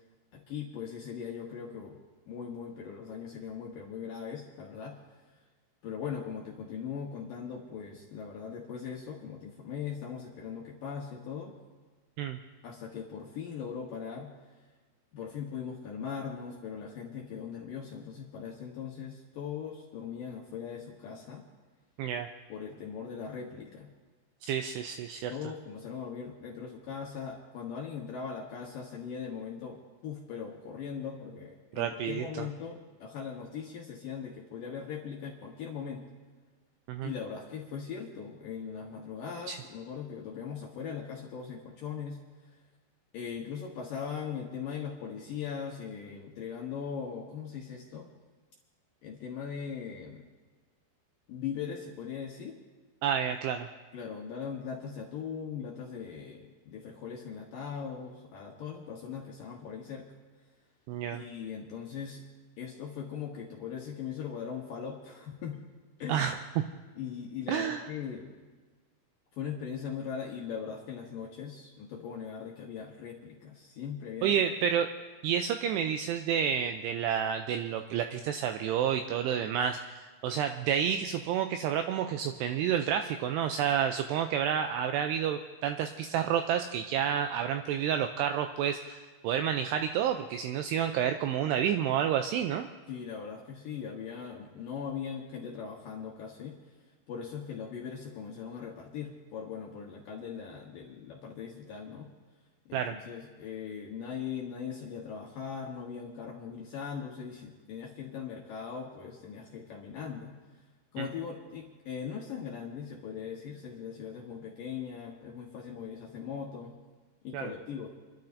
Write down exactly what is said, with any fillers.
Aquí pues sí sería yo creo que muy, muy, pero los daños serían muy, pero muy graves, la verdad. Pero bueno, como te continúo contando, pues la verdad después de eso, como te informé, estábamos esperando que pase todo, Mm. hasta que por fin logró parar, por fin pudimos calmarnos, pero la gente quedó nerviosa. Entonces para ese entonces todos dormían afuera de su casa Ya. por el temor de la réplica. Sí, sí, sí, cierto. Todos comenzaron a dormir dentro de su casa. Cuando alguien entraba a la casa salía de momento, puff, pero corriendo, porque en cualquier Rapidito. momento, ajá, las noticias decían de que podía haber réplica en cualquier momento. Y Ujú. la verdad es que fue cierto. En las Sí. madrugadas, me acuerdo que dormíamos afuera de la casa todos en colchones. Eh, incluso pasaban el tema de las policías eh, entregando, ¿cómo se dice esto? El tema de víveres, se podría decir. Ah, ya, claro. Claro, daban latas de atún, latas de, de frijoles enlatados a todas las personas que estaban por ahí cerca. Ya. Y entonces esto fue como que te podría decir que me hizo recordar a un follow-up. Y, y la verdad es que fue una experiencia muy rara y la verdad es que en las noches, no te puedo negar de que había réplicas, siempre había Oye, réplicas. pero, ¿y eso que me dices de, de la, de lo que la pista se abrió y todo lo demás? O sea, de ahí supongo que se habrá como que suspendido el tráfico, ¿no? O sea, supongo que habrá, habrá habido tantas pistas rotas que ya habrán prohibido a los carros, pues, poder manejar y todo, porque si no se iban a caer como un abismo o algo así, ¿no? Sí, la verdad es que sí, había, no había gente trabajando casi, por eso es que los víveres se comenzaron a repartir, por, bueno, por el alcalde de la, de la parte distrital, ¿no? Claro. Entonces, eh, nadie, nadie salía a trabajar, no habían carros movilizándose, y si tenías que irte al mercado, pues tenías que ir caminando. Como te Mm. digo, y, eh, no es tan grande, se podría decir, la ciudad es muy pequeña, es muy fácil movilizarse en moto y Claro. colectivo.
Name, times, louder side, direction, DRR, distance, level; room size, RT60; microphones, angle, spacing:
voice 1, 0.3-2.0 2.3-4.9 5.8-11.5 12.6-14.3 15.1-21.4 22.5-23.9 25.3-29.8 30.0-36.0 37.0-42.6 43.1-48.1 49.0-50.3 51.3-52.6 53.9-60.1 61.1-62.2 62.6-65.6 66.0-66.2 67.0-68.3 69.3-74.4 92.9-96.6 97.1-102.1 102.7-110.4 110.9-116.7 117.2-117.9, left 7 dB, 70° left, -1 dB, 2.2 m, -40 dB
voice 2, 24.4-25.3 31.7-32.5 36.9-37.1 39.5-39.6 53.0-53.7 60.9-61.2 66.1-66.4 67.5-67.8 74.2-74.9 75.2-92.7 102.7-103.0 111.0-111.1 117.3-117.5, right 8 dB, 85° right, 7 dB, 2.4 m, -30 dB
30.0 x 12.0 x 2.6 m, 1.4 s
omnidirectional pair, 5.3 m